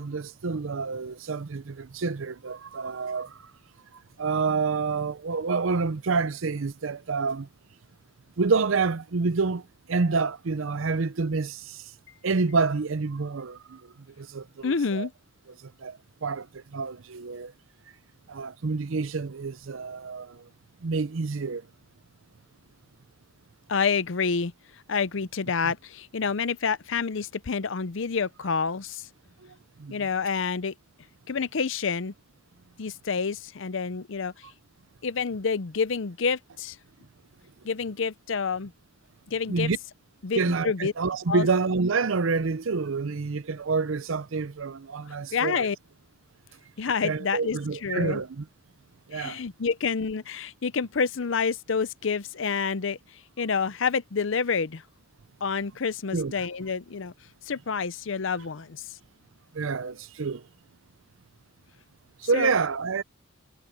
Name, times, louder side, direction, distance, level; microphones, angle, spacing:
voice 1, 0.0-3.5 4.2-7.5 8.4-11.9 12.2-15.1 15.6-17.5 18.3-20.5 20.8-21.7 29.4-30.1 39.5-39.8 40.3-45.7 47.0-48.4 49.1-49.4 56.1-56.3 59.5-60.4 62.2-63.0, right 4 dB, 75° right, 0.6 m, -28 dB
voice 2, 14.6-15.1 23.7-24.5 24.9-29.1 29.9-30.7 31.3-32.1 32.8-34.5 35.0-36.8 37.6-38.7 39.3-39.7 40.2-40.9 41.3-41.5 45.3-45.8 46.8-48.2 49.1-53.0 53.4-54.8 55.4-57.1 57.5-58.9 62.3-62.5, left 5 dB, 65° left, 0.6 m, -28 dB
head